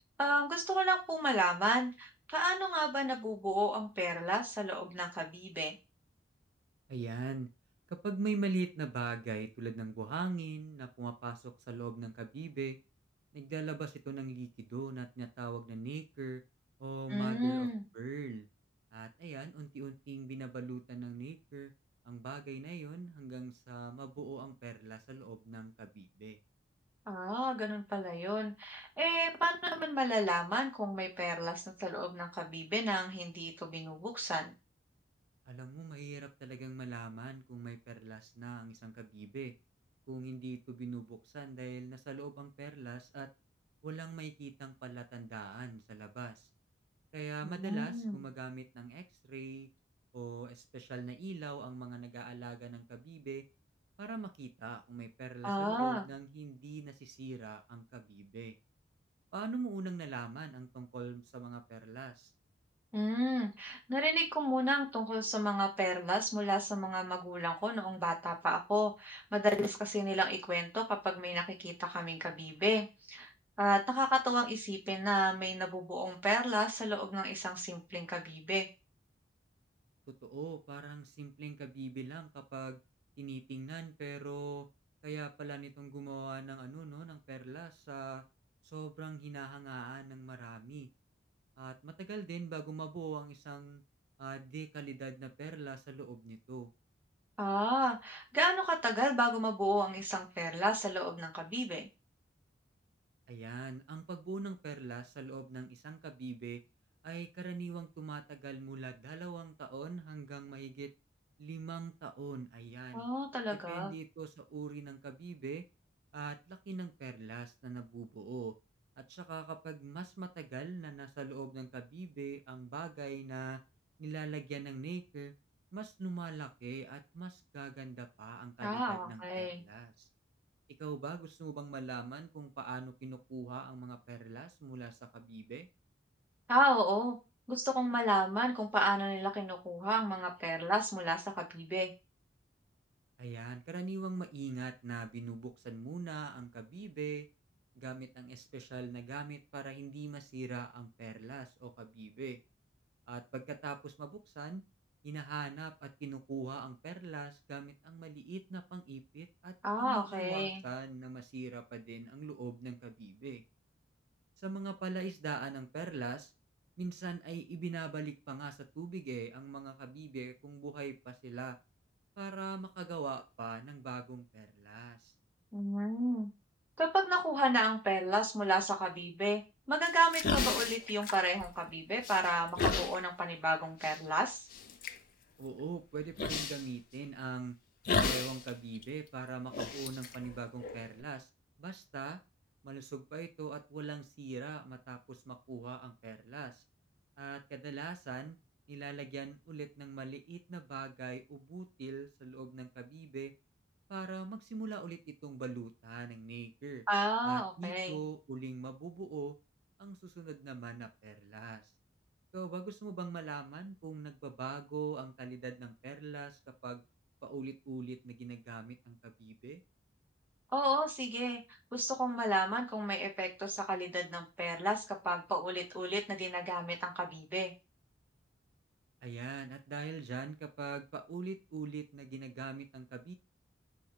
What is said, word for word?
Ah, gusto ko lang pong malaman, paano nga ba nabubuo ang perlas sa loob ng kabibe? Ayan, kapag may maliit na bagay tulad ng buhangin na pumapasok sa loob ng kabibe, naglalabas ito ng likido na tinatawag na nacre o mother of Hmm, pearl. At ayan, unti-unting binabalutan ng nacre ang bagay na iyon hanggang sa mabuo ang perla sa loob ng kabibe. ah, ganun pala yun. Eh, paano naman malalaman kung may perlas na sa loob ng kabibe nang hindi ito binubuksan? Alam mo, mahirap talagang malaman kung may perlas na ang isang kabibe kung hindi ito binubuksan dahil nasa loob ang perlas at walang makikitang palatandaan sa labas. Kaya madalas Hmm, gumagamit ng X-ray o espesyal na ilaw ang mga nag-aalaga ng kabibe para makita kung may perlas sa loob ah, ng hindi nasisira ang kabibe. Paano mo unang nalaman ang tungkol sa mga perlas? hmm. Narinig ko muna ang tungkol sa mga perlas mula sa mga magulang ko noong bata pa ako. Madalas kasi nilang ikwento kapag may nakikita kaming kabibe. At nakakatuwang isipin na may nabubuong perlas sa loob ng isang simpleng kabibe. Totoo, parang simpleng kabibe lang kapag tinitingnan pero kaya pala nitong gumawa ng ano 'no, ng perlas sa sobrang hinahangaan ng marami. At matagal din bago mabuo ang isang, ah, dekalidad na perlas sa loob nito. Ah, gaano katagal bago mabuo ang isang perlas sa loob ng kabibe? Ayan, ang pagbuo ng perlas sa loob ng isang kabibe ay karaniwang tumatagal mula dalawang taon hanggang mahigit limang taon. Ayan, Ah, talaga? depende ito sa uri ng kabibe at laki ng perlas na nabubuo. At saka kapag mas matagal na nasa loob ng kabibe ang bagay na nilalagyan ng nacre, mas lumalaki at mas gaganda pa ang kalidad Ah, ng okay. perlas. Ikaw ba, gusto mo bang malaman kung paano kinukuha ang mga perlas mula sa kabibe? Ah, oo. Gusto kong malaman kung paano nila kinukuha ang mga perlas mula sa kabibe. Ayan, karaniwang maingat na binubuksan muna ang kabibe gamit ang espesyal na gamit para hindi masira ang perlas o kabibe. At pagkatapos mabuksan, hinahanap at kinukuha ang perlas gamit ang maliit na pang-ipit at Ah, okay. iniiwasan na masira pa din ang loob ng kabibe. Sa mga palaisdaan ng perlas, minsan ay ibinabalik pa nga sa tubig eh ang mga kabibe kung buhay pa sila para makagawa pa ng bagong perlas. Hmm. Kapag nakuha na ang perlas mula sa kabibe, magagamit pa ba ulit yung parehong kabibe para makabuo ng panibagong perlas? Oo, pwede pa rin gamitin ang parehong kabibe para makabuo ng panibagong perlas. Basta, malusog pa ito at walang sira matapos makuha ang perlas. At kadalasan, nilalagyan ulit ng maliit na bagay o butil sa loob ng kabibe para magsimula ulit itong balutan ng nacre. At Ah, okay. dito, uling mabubuo ang susunod naman na perlas. Ikaw ba, gusto mo bang malaman kung nagbabago ang kalidad ng perlas kapag paulit-ulit na ginagamit ang kabibe? Oo, sige. Gusto kong malaman kung may epekto sa kalidad ng perlas kapag paulit-ulit na ginagamit ang kabibe. Ayan, at dahil dyan, kapag paulit-ulit na ginagamit ang kabibe,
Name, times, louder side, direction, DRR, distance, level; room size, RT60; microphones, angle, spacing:
voice 1, 0.2-5.7 17.1-17.8 27.1-34.5 47.4-48.2 55.4-56.1 62.9-73.3 73.6-78.7 97.4-101.9 112.9-113.9 128.6-129.6 136.5-137.2 137.5-141.9 159.6-160.6 175.5-176.3 176.8-179.4 179.7-184.5 206.9-208.0 220.5-221.4 221.7-227.5, right 1 dB, 10° right, 0 dB, 0.7 m, -33 dB
voice 2, 6.9-7.5 8.0-12.8 13.3-16.4 16.8-17.7 17.9-18.5 18.9-21.7 22.1-26.4 35.5-39.5 40.1-43.3 43.8-46.5 47.1-49.7 50.1-53.4 54.0-58.5 59.3-62.3 80.2-82.8 83.2-84.7 85.0-88.2 88.7-90.9 91.6-93.8 94.2-96.7 103.3-106.6 107.0-110.9 111.4-113.1 113.7-115.6 116.1-118.5 119.0-123.6 124.0-125.3 125.7-130.1 130.8-135.7 143.2-147.3 147.8-152.4 153.1-154.6 155.0-163.4 164.4-166.3 166.8-171.6 172.2-175.1 185.4-187.5 188.0-191.3 191.6-192.2 192.6-196.6 197.2-198.4 198.7-203.3 203.9-206.8 207.2-209.3 209.8-211.6 212.3-216.8 217.2-219.6 229.0-233.1, right 5 dB, 60° right, 8 dB, 0.3 m, -43 dB
sound 1, 179.9-181.7 182.0-183.0 183.8-184.0 184.5-184.9 186.2-186.6 187.8-188.5 188.8-188.9 189.5-191.0, left 4 dB, 55° left, 0.4 m, -33 dB
4.7 x 2.1 x 2.8 m, 0.27 s
head